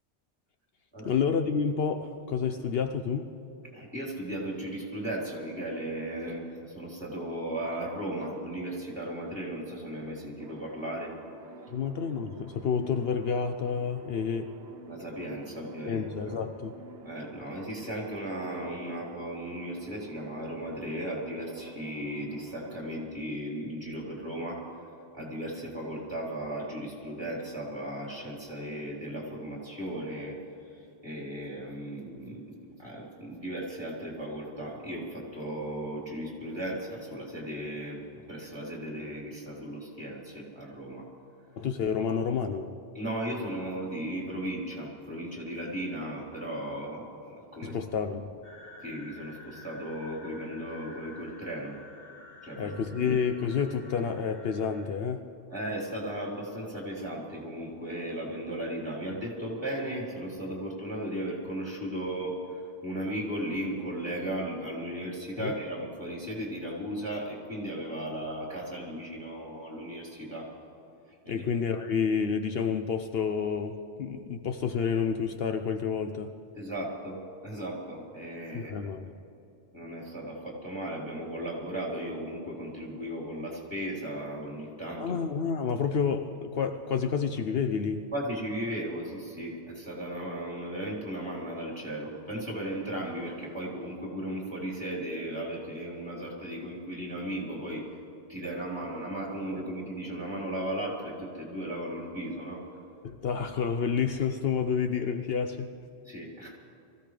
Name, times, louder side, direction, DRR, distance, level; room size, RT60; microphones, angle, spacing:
voice 1, 1.0-3.3 11.7-14.5 15.8-16.7 41.6-42.7 47.6-48.3 52.6-55.2 65.4-65.5 71.3-76.3 78.5-79.1 85.0-88.1 103.0-105.7, left 6 dB, 65° left, 6 dB, 0.9 m, -29 dB
voice 2, 3.7-11.1 14.9-16.4 17.0-24.6 25.1-30.4 31.0-41.1 42.9-47.8 48.8-51.8 52.4-53.1 55.5-70.5 71.2-71.5 76.5-78.7 79.7-85.2 88.1-97.9 98.3-102.6 106.1-106.5, right 1 dB, 25° right, -4 dB, 3.9 m, -36 dB
sound 1, 10.4-23.1, right 4 dB, 80° right, 1.2 m, -50 dB
sound 2, 48.4-54.9, left 2 dB, 85° left, 2.9 m, -50 dB
23.5 x 15.5 x 3.3 m, 2.7 s
omnidirectional pair, 1.1 m